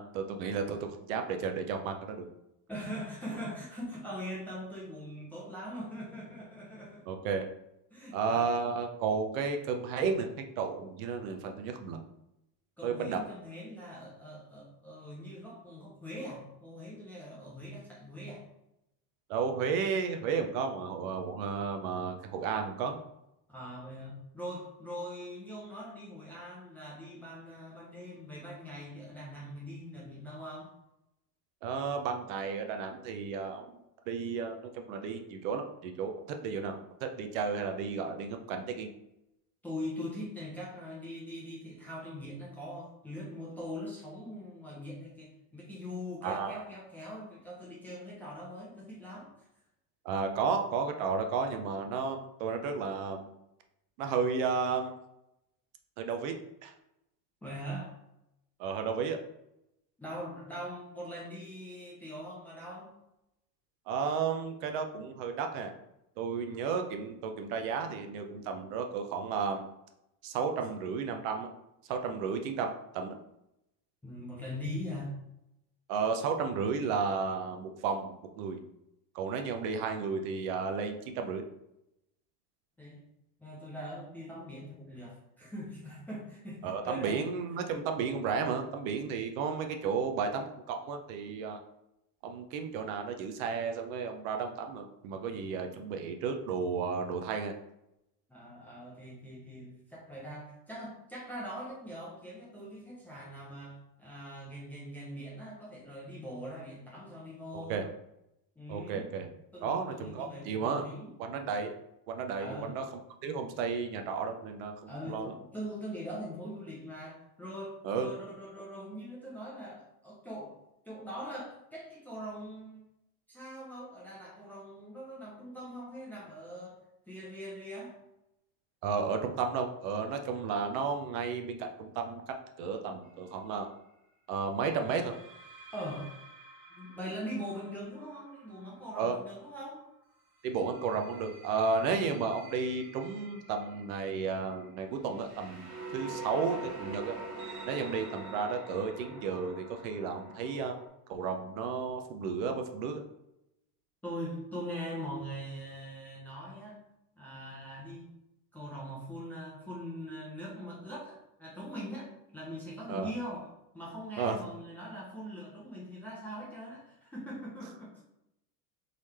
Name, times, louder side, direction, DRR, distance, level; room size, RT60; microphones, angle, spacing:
voice 1, 0.0-2.3 7.1-7.5 8.1-12.0 12.8-13.2 19.3-23.0 31.6-33.6 34.1-36.1 36.4-38.9 46.2-46.6 50.0-53.3 54.0-54.9 56.0-56.4 56.6-56.7 58.6-59.2 63.9-65.7 66.2-69.6 70.2-71.5 71.9-73.2 75.9-78.6 79.1-81.4 86.6-91.6 92.2-97.5 107.7-107.9 108.7-109.3 109.6-110.9 111.2-111.7 112.1-112.9 113.2-115.3 117.8-118.1 128.8-132.2 132.6-133.7 134.3-135.1 139.0-139.2 140.4-147.2 147.7-150.8 151.1-153.0 162.9-163.1 164.2-164.4, right 5 dB, 55° right, 5 dB, 0.6 m, -33 dB
voice 2, 2.7-7.0 7.9-8.5 12.8-18.4 23.5-30.7 39.6-49.3 57.4-57.9 60.0-62.9 66.5-66.6 74.0-75.1 82.8-83.0 83.4-87.2 95.1-95.8 98.3-107.8 108.6-109.1 109.5-111.2 112.3-112.7 114.9-120.6 120.9-122.8 123.3-126.8 127.1-128.0 135.7-136.1 136.7-139.8 141.8-142.3 154.0-156.8 157.2-158.1 158.5-163.5 163.7-168.0, equal, 5° left, -7 dB, 0.5 m, -42 dB
sound 1, 133.0-133.3 134.8-139.6 140.4-150.9, right 3 dB, 70° right, 1.5 m, -46 dB
3.9 x 3.2 x 4.1 m, 0.85 s
cardioid pair, 165°, 48 cm